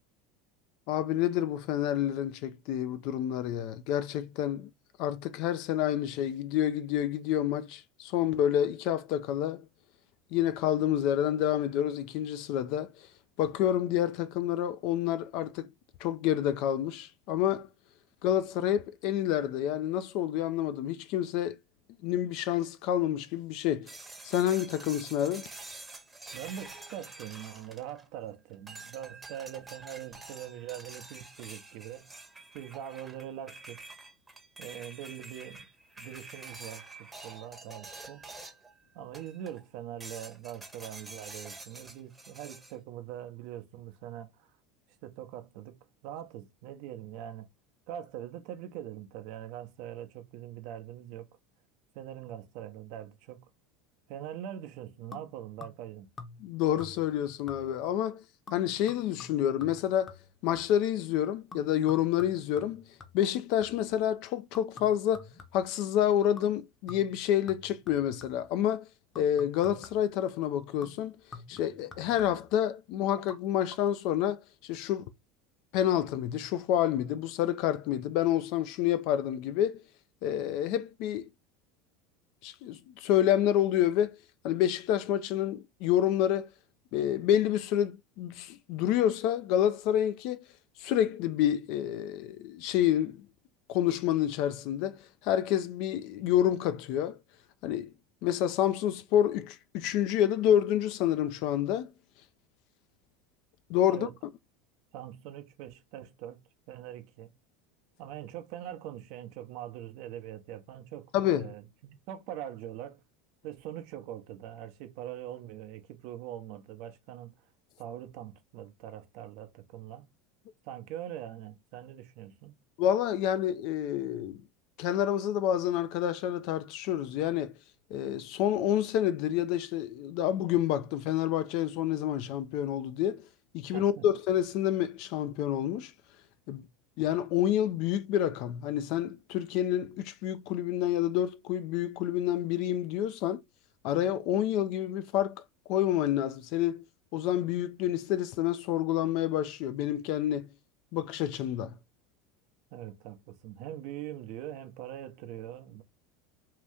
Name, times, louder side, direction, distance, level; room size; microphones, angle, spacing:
voice 1, 0.9-4.7 5.0-9.7 10.3-13.1 13.4-15.7 16.0-17.7 18.2-21.6 22.0-23.9 24.2-25.5 56.4-58.2 58.5-60.1 60.4-62.8 63.1-68.9 69.2-71.2 71.5-75.1 75.7-79.8 80.2-81.3 82.4-84.2 84.4-86.5 86.9-90.4 90.8-93.3 93.7-97.2 97.6-97.9 98.2-101.9 103.7-104.1 111.1-111.5 122.8-124.4 124.8-127.6 127.9-133.2 133.5-135.9 136.5-136.7 137.0-143.4 143.8-145.4 145.7-146.8 147.1-150.5 150.9-151.7, left 11 dB, 60° left, 0.4 m, -28 dB
sound 1, 23.9-28.2 28.7-38.7 39.1-39.6 40.0-42.7, right 3 dB, 15° right, 0.8 m, -47 dB
voice 2, 26.3-32.1 32.5-33.8 34.6-35.7 36.0-38.3 38.9-44.5 45.0-47.5 47.9-51.3 51.9-53.5 54.1-56.1 103.9-104.1 104.9-107.3 108.0-113.0 113.4-117.3 117.8-120.1 120.6-122.6 133.7-134.1 152.7-155.8, right 11 dB, 65° right, 0.6 m, -43 dB
sound 2, 55.1-55.9 56.2-56.5 56.8-57.2 57.5-57.9 58.5-60.9 61.5-64.0 64.5-65.8 66.4-66.6 66.9-68.5 69.2-70.2 70.8-72.6 73.2-73.4 73.7-73.8, left 3 dB, 30° left, 0.8 m, -49 dB
2.8 x 2.5 x 3.4 m
hypercardioid pair, 85°, 0 cm